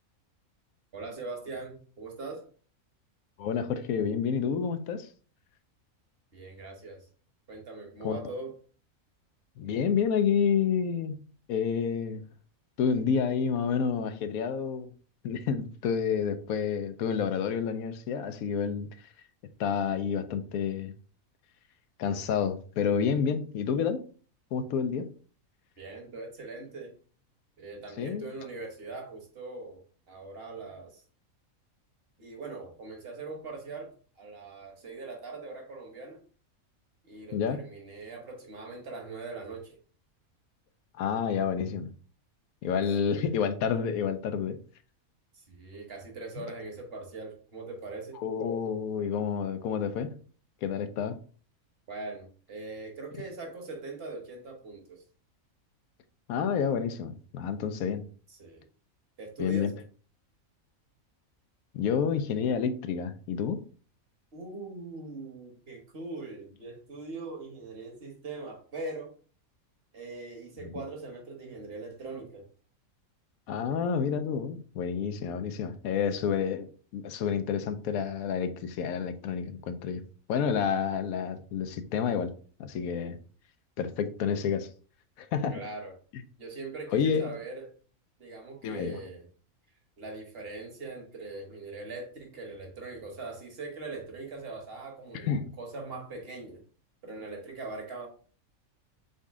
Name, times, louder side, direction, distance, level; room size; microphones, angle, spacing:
voice 1, 0.9-2.4 6.3-7.1 7.5-8.5 25.8-27.0 27.6-31.0 32.2-36.2 37.0-39.8 42.9-43.3 45.3-48.2 51.9-55.0 58.3-58.7 59.2-59.7 64.3-69.1 69.9-72.5 85.5-85.9 86.4-87.7 88.2-89.3 90.0-96.6 97.0-98.1, right 3 dB, 45° right, 1.2 m, -41 dB
voice 2, 3.4-5.1 8.0-8.2 9.6-11.2 11.5-12.2 12.8-14.9 15.2-18.9 19.6-20.9 22.0-24.0 24.5-25.1 28.0-28.3 37.3-37.6 41.0-41.9 42.6-44.6 48.2-50.2 50.6-51.2 56.3-58.0 59.4-59.7 61.7-63.6 73.5-80.0 80.3-82.3 82.6-83.2 83.8-84.7 85.2-85.6 86.9-87.3 88.6-89.0 95.2-95.4, left 7 dB, 85° left, 1.1 m, -29 dB
4.1 x 3.6 x 3.4 m
omnidirectional pair, 1.5 m